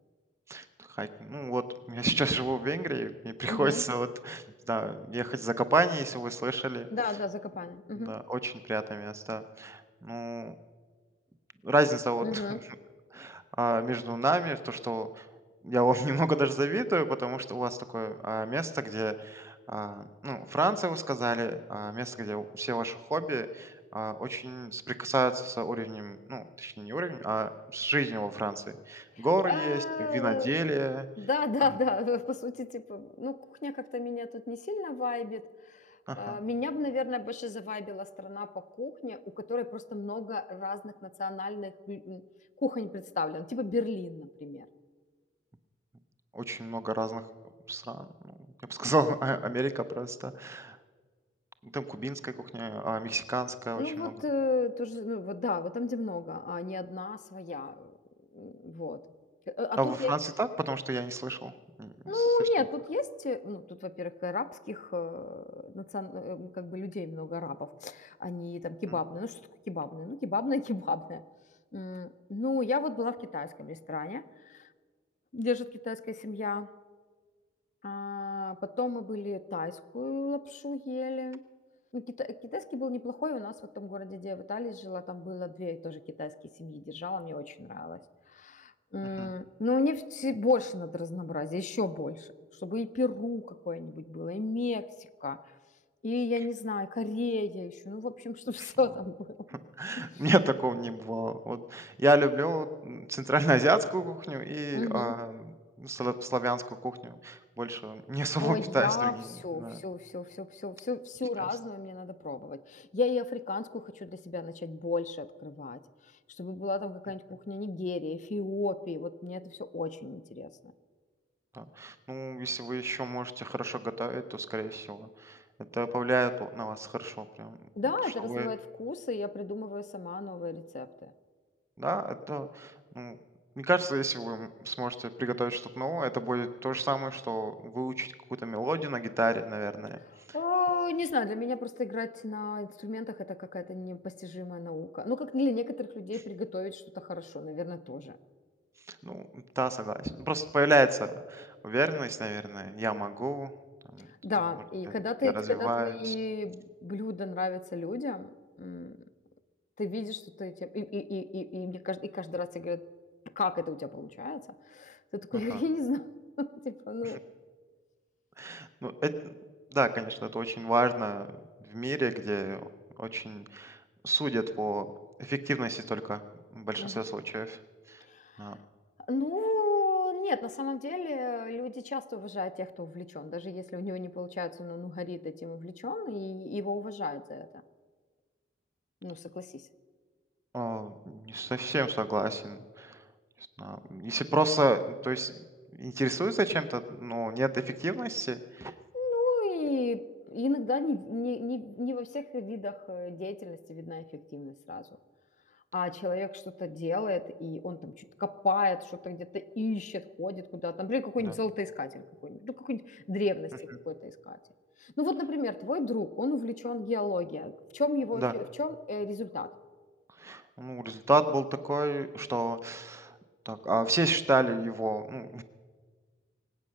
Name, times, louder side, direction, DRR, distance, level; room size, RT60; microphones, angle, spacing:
voice 1, 0.5-6.9 8.0-10.5 11.6-12.5 13.1-15.3 15.6-31.1 36.1-36.4 46.3-47.2 47.7-48.1 48.7-50.8 51.6-54.1 59.8-61.5 61.8-62.3 89.2-89.3 98.6-98.7 99.5-105.4 105.8-109.1 109.6-109.8 121.5-125.4 125.7-127.6 128.2-128.5 131.8-133.2 133.6-138.1 138.4-140.0 148.9-153.5 153.9-154.1 155.2-156.1 165.5-165.6 167.0-167.1 168.4-169.1 169.7-171.3 171.7-172.7 173.0-174.9 175.2-176.2 176.5-177.6 177.9-178.0 178.4-178.6 190.5-193.0 193.6-195.3 195.8-198.7 211.3-211.4 218.2-218.3 220.2-223.2 223.5-225.4, right 1 dB, 15° right, 12 dB, 0.6 m, -30 dB
voice 2, 3.5-3.8 6.9-8.1 12.2-12.6 29.2-30.5 31.2-35.5 35.7-35.8 36.1-42.2 42.6-44.7 53.8-57.9 58.3-59.0 59.5-60.1 62.1-69.4 69.7-71.2 71.7-74.6 75.3-76.7 77.8-81.4 81.9-88.0 88.3-92.3 92.6-94.9 95.2-95.4 96.0-99.3 100.0-100.2 104.7-105.1 108.4-115.8 116.4-120.5 127.8-131.1 140.3-148.2 154.2-158.3 158.6-159.0 159.8-162.9 163.4-166.1 166.4-167.2 176.8-177.0 178.1-178.6 179.1-187.5 189.0-189.5 198.9-204.9 205.7-207.9 208.2-213.5 213.9-214.4 214.8-219.5, left 3 dB, 40° left, 14 dB, 0.5 m, -33 dB
23.5 x 8.6 x 6.4 m, 1.5 s
head